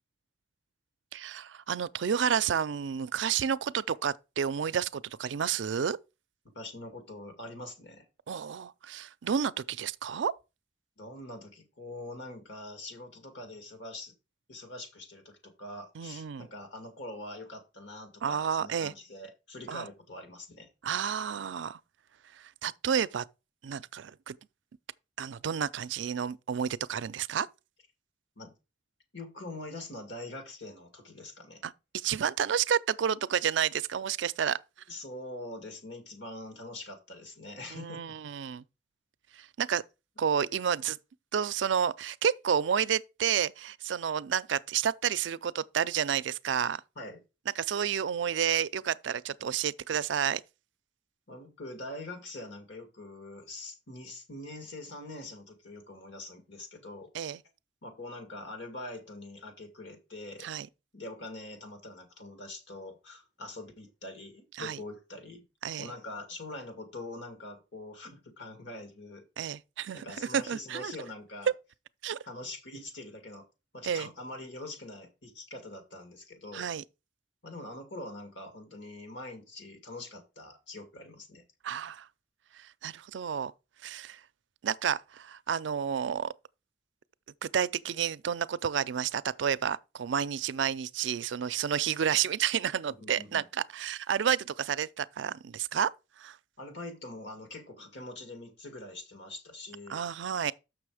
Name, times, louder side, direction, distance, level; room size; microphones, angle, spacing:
voice 1, 1.1-6.0 8.3-10.3 16.0-16.5 18.2-18.9 19.7-19.9 20.8-21.8 22.3-23.2 23.6-24.4 25.2-27.5 31.6-34.6 37.7-38.6 39.3-39.8 40.2-41.0 41.3-46.8 47.6-50.4 57.1-57.4 60.4-60.7 64.6-64.8 65.6-65.9 69.4-70.9 72.0-72.2 73.8-74.1 76.5-76.8 81.6-82.1 82.5-83.5 83.8-84.2 84.6-86.3 87.4-95.9 96.2-96.4 99.9-100.5, right 8 dB, 85° right, 0.4 m, -30 dB
voice 2, 6.5-8.1 11.0-14.1 14.5-20.7 28.4-28.5 29.1-31.6 34.9-38.1 47.0-47.2 51.3-57.1 57.8-60.5 60.9-65.4 65.8-69.2 69.9-71.5 72.3-73.5 73.7-76.7 77.4-81.4 92.9-93.4 96.6-100.0, left 2 dB, 85° left, 2.3 m, -44 dB
6.9 x 6.1 x 4.8 m
head